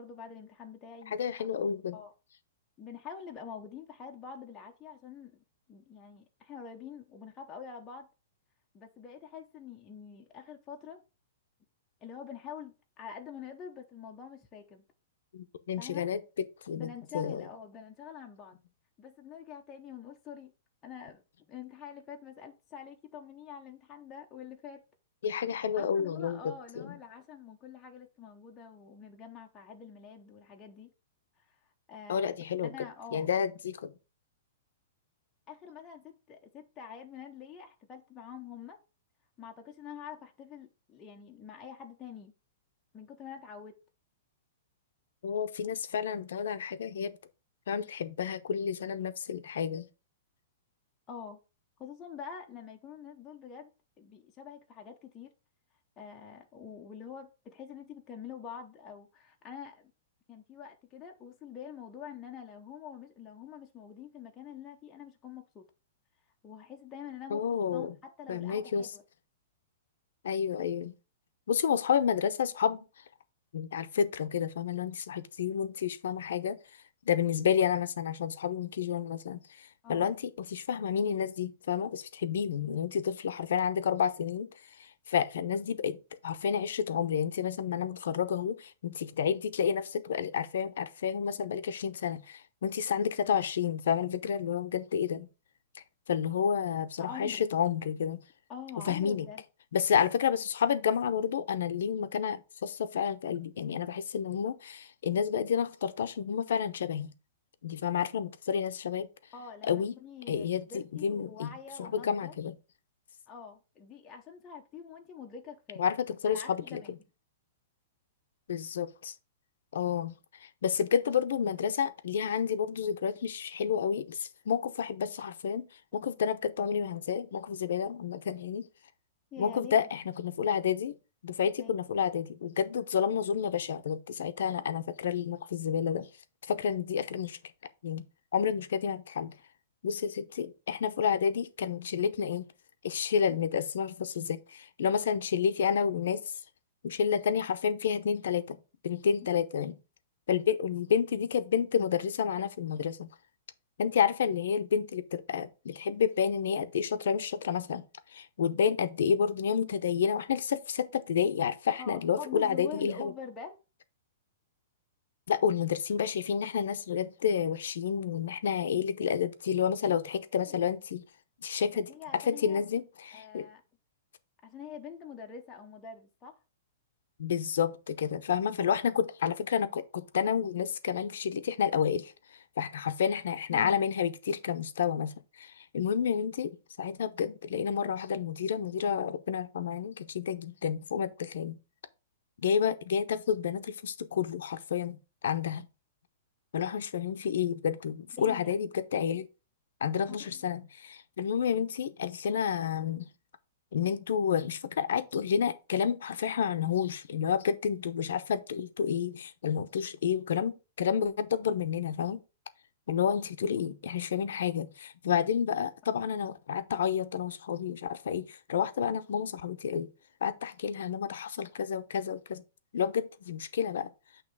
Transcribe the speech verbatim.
برضه بعد الامتحان بتاعي. حاجه حلوه قوي بجد. اه، بنحاول نبقى موجودين في حياة بعض بالعافية، عشان يعني احنا قريبين وبنخاف قوي على بعض. بس بقيت احس اني اني اخر فترة اللي هو بنحاول على قد ما نقدر، بس الموضوع مش راكب. فاهمة؟ الانشغالات بت بت بننشغل اه بننشغل عن بعض، بس بنرجع تاني ونقول سوري، انا الامتحان اللي فات ما سألتش عليكي، طمنيني على الامتحان ده واللي فات. دي حاجه حلوه عارفة قوي اللي هو والله اه اللي هو بجد. العشم وكل حاجة لسه موجودة، وبنتجمع في أعياد الميلاد والحاجات دي. اه لا، آه دي حلوه انا بجد يعني، اه ده دي كنت. اخر مثلا ست ست اعياد ميلاد ليا احتفلت معاهم هما. ما اعتقدش ان انا هعرف احتفل يعني مع اي حد تاني من كتر ما انا اتعودت. هو في ناس فعلا متعودة على حاجة هي بت- فعلا بتحبها كل سنة بنفس الحاجة. اه، خصوصا بقى لما يكونوا الناس دول بجد بي- شبهك في حاجات كتير. آه و- واللي هو بتحسي ان انتي بتكملوا بعض. او انا كان في وقت كده وصل بيا الموضوع ان انا لو هما مش لو هما مش موجودين في المكان اللي انا فيه، انا مش هكون مبسوطه. وهحس دايما ان انا مفتقداهم اوه حتى لو القعده فهماك يس. حلوه. ايوه ايوه. بصي، هو صحاب المدرسة صحاب على الفطرة كده، فاهمة؟ لو انت صاحبتيهم وانت مش فاهمة حاجة، ده بالنسبة لي انا مثلا عشان صحابي من كي جي واحد مثلا. فلو اه، انت انت مش فاهمة مين الناس دي، فاهمة؟ بس بتحبيهم يعني، انت طفلة حرفيا عندك اربع سنين. ف... فالناس دي بقت حرفيا عشرة عمر يعني. انت مثلا ما انا متخرجة اهو، انت بتعدي تلاقي نفسك بقى عارفاهم عارفاهم مثلا بقالك عشرين سنة، وانت لسه عندك تلاتة وعشرين. فاهمة الفكرة؟ اللي هو بجد ايه ده. فاللي هو بصراحة عمر. عشرة عمر كده. اه، عمر بجد. وفاهمينك. بس على فكرة، بس صحاب الجامعة برضو أنا ليهم مكانة خاصة فعلا في قلبي يعني. أنا بحس إن هم الناس بقى دي أنا اخترتها عشان هم فعلا شبهي. دي فاهمة؟ عارفة لما تختاري ناس شبهك اه، لما قوي، تكوني هي دي كبرتي دي يعني وواعية صحاب الجامعة وناضجة. كده. اه، دي عشان صاحبتيهم وانتي مدركة كفاية. وعارفة تختاري على عكس صحابك زمان. لكده. بالظبط. اه. بس بجد برضو المدرسة ليها عندي برضو ذكريات مش حلوة قوي، بس في موقف واحد بس حرفيا. موقف ده أنا بجد عمري ما هنساه، موقف زبالة عامة يعني. يا الموقف ده ليه؟ احنا كنا في اولى اعدادي، دفعتي كنا في ماشي. اولى اعدادي، وبجد اتظلمنا ظلم بشع بجد ساعتها. انا انا فاكره الموقف الزباله ده، كنت فاكره ان دي اخر مشكله يعني، عمر المشكله دي ما هتتحل. بصي يا ستي، احنا في اولى اعدادي كان شلتنا ايه، الشله المتقسمه في الفصل ازاي. لو مثلا شلتي انا والناس، وشله تانية حرفيا فيها اتنين تلاته، بنتين تلاته يعني. فالبنت دي كانت بنت مدرسه معانا في المدرسه. انت عارفه اللي هي البنت اللي بتبقى بتحب تبين ان هي قد ايه شاطره، مش شاطره مثلا، وتبين قد ايه برضه ان هي متدينه، واحنا لسه في سته ابتدائي. عارفه احنا اه، اللي هو في حب اولى اعدادي الظهور ايه الهبل. الاوفر ده. لا، والمدرسين بقى شايفين ان احنا ناس بجد وحشين، وان احنا ايه قله الادب دي. اللي هو مثلا لو ضحكت مثلا، لو انت انت شايفه دي، هي عارفه عشان انت الناس هي دي. آه عشان هي بنت مدرسة او مدرس، صح؟ بالظبط كده، فاهمه؟ فلو احنا كنت على فكره، انا كنت كنت انا وناس كمان في شلتي احنا الاوائل. فاحنا حرفيا احنا احنا اعلى امم. منها بكتير كمستوى مثلا. المهم يا بنتي، ساعتها بجد لقينا مره واحده المديره المديره ربنا يرحمها يعني، كانت شديده جدا فوق ما تتخيلي. جايبه جايه تاخد بنات الفصل كله حرفيا عندها. فلو احنا مش فاهمين في ايه بجد، في اولى ليه؟ اعدادي بجد عيال عندنا اتناشر سنه. المهم يا بنتي قالت لنا ان انتوا مش فاكره، قعدت تقول لنا كلام حرفيا احنا ما عملناهوش، اللي هو بجد انتوا مش عارفه انتوا قلتوا ايه ولا ما قلتوش ايه، وكلام كلام بجد اكبر مننا، فاهم؟ اللي هو انت بتقولي ايه، احنا مش فاهمين حاجه. فبعدين بقى طبعا انا قعدت اعيط انا وصحابي مش عارفه ايه. روحت بقى انا في ماما صاحبتي قوي، قعدت احكي لها ماما ده حصل كذا وكذا وكذا. اللي هو بجد دي مشكله بقى.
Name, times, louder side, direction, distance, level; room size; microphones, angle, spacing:
voice 1, 0.0-1.5 1.9-2.1 2.8-5.4 5.7-8.1 8.7-11.0 12.0-14.8 15.8-16.1 16.8-18.6 19.0-20.5 20.8-21.2 21.5-24.8 25.8-30.9 31.4-31.6 31.9-32.3 32.6-33.3 35.5-38.8 39.4-42.3 42.9-43.7 51.1-51.4 51.8-53.7 54.0-55.3 56.0-59.9 60.3-65.7 66.4-69.0 79.8-80.1 97.0-97.5 98.5-99.4 109.3-112.3 113.3-115.9 116.3-116.9 129.3-129.8 131.6-131.7 143.3-143.4 161.8-163.5 170.4-170.6 171.9-172.7 173.1-173.6 174.4-176.4 183.5-183.8 198.2-198.5 200.1-200.4, left 7 dB, 15° left, 0.7 m, -46 dB
voice 2, 1.1-2.0 15.3-17.4 25.2-27.0 32.1-32.7 33.1-33.9 45.2-47.2 47.7-49.9 67.3-67.9 68.3-68.9 70.2-70.9 71.5-72.8 73.5-76.6 77.1-84.5 84.8-95.3 96.1-98.2 98.8-99.3 99.7-107.1 107.6-109.1 109.6-109.9 110.3-111.5 111.8-112.5 115.8-117.0 118.5-119.1 119.7-120.1 120.4-125.7 125.9-128.7 129.4-131.0 131.2-136.1 136.5-137.4 137.8-138.1 138.3-139.3 139.8-142.5 142.8-146.3 146.8-149.8 150.3-153.1 153.8-157.8 158.1-163.1 165.3-171.0 171.4-173.5 177.2-191.6 192.4-195.7 196.5-199.3 199.8-203.1 203.7-212.2 212.9-219.9 220.2-222.4 222.7-223.9, left 7 dB, 75° left, 0.7 m, -30 dB
8.6 x 3.1 x 4.6 m
hypercardioid pair, 170°, 0 cm